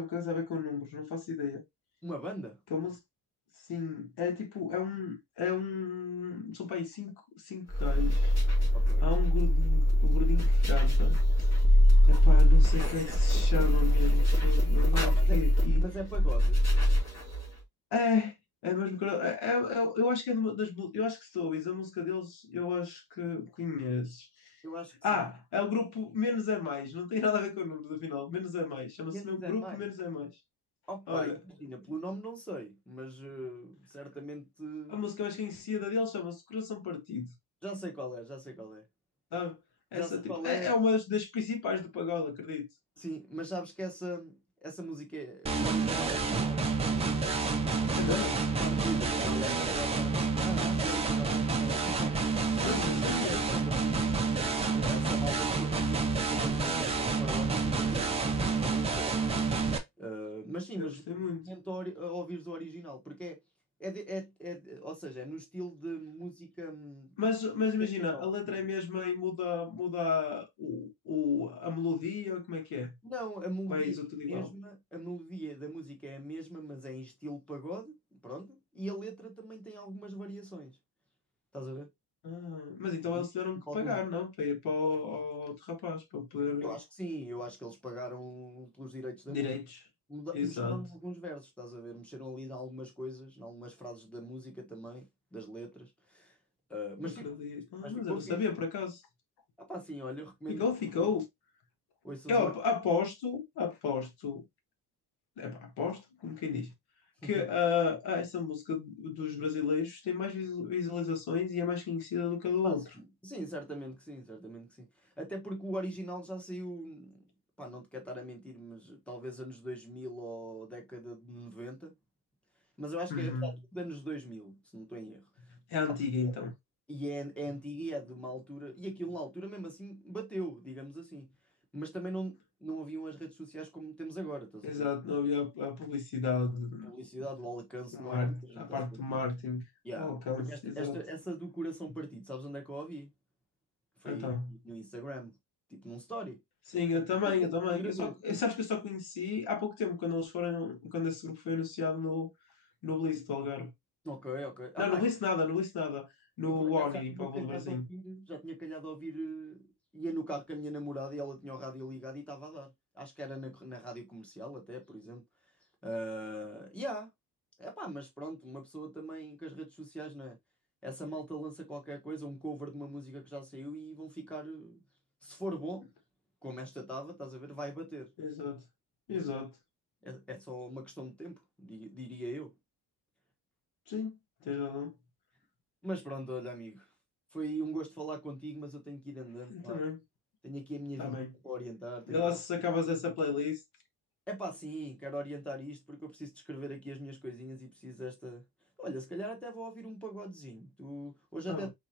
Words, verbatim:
Nunca saber com números, não faço ideia. Uma banda? Que é uma... Sim, é tipo, é um, é um, são para aí cinco, cinco gajos. Okay. Há um gordinho, um gordinho que canta. Epá, não sei como é que se chama mesmo. Não, não, aqui. Mas é pagode? É, é mesmo, é, é, é, eu acho que é das, eu acho que Stories, a música deles, eu acho que conheces. Eu acho que ah, sim. É o grupo Menos é Mais, não tem nada a ver com o número, afinal, Menos é Mais, chama-se mesmo Grupo mais. Menos é Mais. Opa, olha, ainda pelo nome não sei, mas uh, certamente... A música mais conhecida deles chama-se Coração Partido. Já sei qual é, já sei qual é. Ah, essa tipo, é. é uma das principais do pagode, acredito. Sim, mas sabes que essa, essa música é... Mas sim, mas tenta ouvires o original, porque é, é, de, é, é, ou seja, é no estilo de música... Mas, mas imagina, a letra é mesmo e muda, muda o, o, a melodia, como é que é? Não, a melodia, é mesma, a melodia da música é a mesma, mas é em estilo pagode, pronto, e a letra também tem algumas variações. Estás a ver? Ah, mas então eles tiveram que pagar, não? Para ir para o outro rapaz, para poder... Eu acho que sim, eu acho que eles pagaram pelos direitos da direitos. música. Muda, mexeram alguns versos, estás a ver? Mexeram ali em algumas coisas, em algumas frases da música também, das letras. Uh, mas ficou, ah, mas mas eu não sabia, por acaso. Ah pá, sim, olha, eu recomendo. Ficou, ficou. Eu aposto, aposto, é pá, aposto, como quem diz, que uh, essa música dos brasileiros tem mais visualizações e é mais conhecida do que a do ah, outro. Sim, certamente que sim, certamente que sim. Até porque o original já saiu... Pá, não te quero estar a mentir, mas talvez anos dois mil ou década de noventa. Mas eu acho que é uhum. de anos dois mil, se não estou em erro. É antiga então. E é, é antiga e é de uma altura... E aquilo na altura mesmo assim bateu, digamos assim. Mas também não, não haviam as redes sociais como temos agora. Tá? Exato, não havia a publicidade. A publicidade, o alcance. A, marketing, a parte do marketing. Yeah. O alcance, esta, esta, essa do Coração Partido, sabes onde é que eu ouvi? Foi então. No Instagram, tipo num story. Sim, eu também, eu também. Eu só, eu, sabes que eu só conheci há pouco tempo, quando eles foram, quando esse grupo foi anunciado no, no Bliss do Algarve. Ok, ok. Não, ah, no Bliss nada, no Bliss nada. No Warney, para o Brasil. Já tinha calhado a ouvir, ia no carro com a minha namorada e ela tinha o rádio ligado e estava a dar. Acho que era na, na rádio comercial até, por exemplo. Uh, yeah. É pá, mas pronto, uma pessoa também com as redes sociais, não é? Essa malta lança qualquer coisa, um cover de uma música que já saiu e vão ficar, se for bom... Como esta estava, estás a ver, vai bater. Exato. Exato. É, é só uma questão de tempo, diria eu. Sim, tens razão. Mas pronto, olha amigo. Foi um gosto falar contigo, mas eu tenho que ir andando. Também. Tenho aqui a minha tá vida para orientar. E lá se acabas essa playlist? É pá, sim, quero orientar isto porque eu preciso de escrever aqui as minhas coisinhas e preciso desta... Olha, se calhar até vou ouvir um pagodezinho. Tu... Hoje ah. até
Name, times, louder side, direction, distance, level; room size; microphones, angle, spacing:
voice 1, 0.0-1.6 2.7-3.0 3.7-8.3 9.0-11.2 12.1-15.8 17.9-18.3 18.6-24.3 25.0-30.3 31.1-31.4 34.9-37.3 39.3-39.6 39.9-42.7 47.9-48.3 52.6-53.4 60.8-61.5 67.2-72.9 73.7-74.5 82.2-86.8 89.3-89.8 90.3-90.8 97.0-99.0 100.5-101.2 102.3-104.4 105.4-106.7 107.2-112.8 123.1-123.5 125.7-126.5 134.6-136.9 137.9-139.6 140.0-141.0 144.0-144.5 146.7-152.3 152.8-153.7 154.8-156.1 156.4-157.9 178.2-178.6 179.1-179.5 183.9-184.2 184.4-184.9 189.5-190.0 191.0-191.3 192.1-193.6 201.5-201.7, left 5 dB, 85° left, 1.4 m, -33 dB
voice 2, 2.0-2.6 8.7-9.1 12.2-12.3 15.0-15.4 15.8-16.6 24.6-25.3 29.1-29.9 30.9-35.0 37.6-38.8 39.9-40.7 43.0-47.2 48.1-48.2 48.6-52.3 52.6-52.9 53.2-54.2 54.5-59.1 59.4-59.7 60.0-63.4 63.8-67.1 68.0-68.7 73.0-73.9 74.3-80.8 81.5-81.9 83.1-83.2 83.7-84.1 86.6-89.5 90.1-96.4 96.7-97.3 97.8-98.4 99.6-100.6 101.0-101.1 102.0-102.5 107.2-107.4 112.6-117.2 117.6-121.9 122.8-125.3 126.2-126.3 126.9-131.3 131.7-134.9 136.8-138.8 139.8-143.1 144.0-145.3 145.7-146.4 147.3-148.4 154.0-155.0 156.5-159.7 159.9-165.2 165.8-167.1 167.6-170.4 170.8-174.8 175.2-175.9 176.4-178.1 179.1-179.3 180.0-182.5 185.8-186.9 187.3-189.8 190.4-192.4 194.3-198.4 198.8-201.7, right 1 dB, 5° left, 1.2 m, -41 dB
sound 1, 7.7-17.6, equal, 40° left, 2.6 m, -23 dB
sound 2, 45.5-59.8, right 4 dB, 15° right, 0.7 m, -29 dB
4.7 x 4.0 x 2.8 m
cardioid pair, 180°, 39 cm